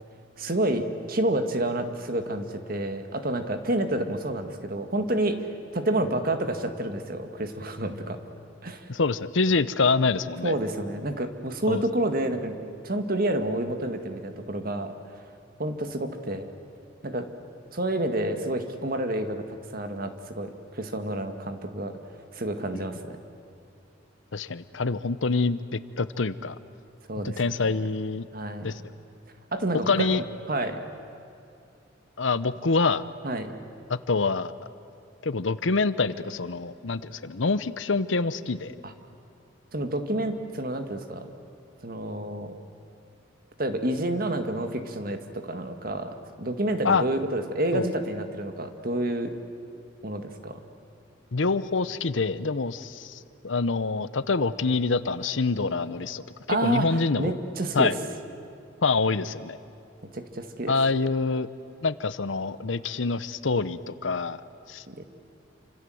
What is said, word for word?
すごい規模が違うなってすごい感じてて、あとなんかテネットとかもそうなんですけど、本当に建物爆破とかしちゃってるんですよ、クリス・ノーランとか。そうですね。シージー 使わないですもんね。そうですよね。なんかもうそういうところで、なんかちゃんとリアルも追い求めてるみたいなところが、本当すごくて、なんかそういう意味ですごい引き込まれる映画がたくさんあるなってすごい、クリストファー・ノーランの監督がすごい感じますね。確かに彼は本当に別格というか、本当に天そうですね。才はい。ですよ。あとなんか他に、他、はい。あ、僕は、はい。あとは、結構ドキュメンタリーとか、その、なんていうんですかね、ノンフィクション系も好きで、そのドキュメン、そのなんていうんですか、その、例えば偉人のなんかノンフィクションのやつとかなのか、ドキュメンタリーはどういうこあ、とですか？映画仕立てになってるのか、どういうものですか？両方好きで、でも、すあの、例えばお気に入りだとあの、シンドラーのリストとか、結構日本ああー、め人でも、っちゃ好きはい、フです。ァン多いですよね。めちゃくちゃ好きです。ああいう、なんかその、歴史のストーリーとか、いえ、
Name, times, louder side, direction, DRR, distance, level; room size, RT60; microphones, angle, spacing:
voice 1, 0.4-8.2 8.6-8.9 10.4-12.6 12.8-15.0 15.6-16.5 17.0-17.3 17.7-22.0 22.3-23.2 27.1-27.4 28.3-28.7 29.5-30.8 33.2-33.6 38.8-38.9 39.7-41.3 41.8-42.6 43.6-49.4 50.0-50.6 56.5-58.0 60.1-60.8 64.9-65.0, right 1 dB, 50° right, 7 dB, 1.8 m, -29 dB
voice 2, 8.9-10.6 11.7-11.8 22.7-22.8 24.3-26.6 27.2-28.3 28.6-28.8 29.9-30.2 32.2-33.0 33.9-34.5 35.2-38.7 46.8-47.0 47.7-47.9 51.3-57.3 57.7-57.9 58.8-59.6 60.7-61.5 61.8-64.4 64.7-64.8, left 4 dB, 80° left, 15 dB, 0.8 m, -26 dB
28.5 x 25.5 x 7.8 m, 2.6 s
head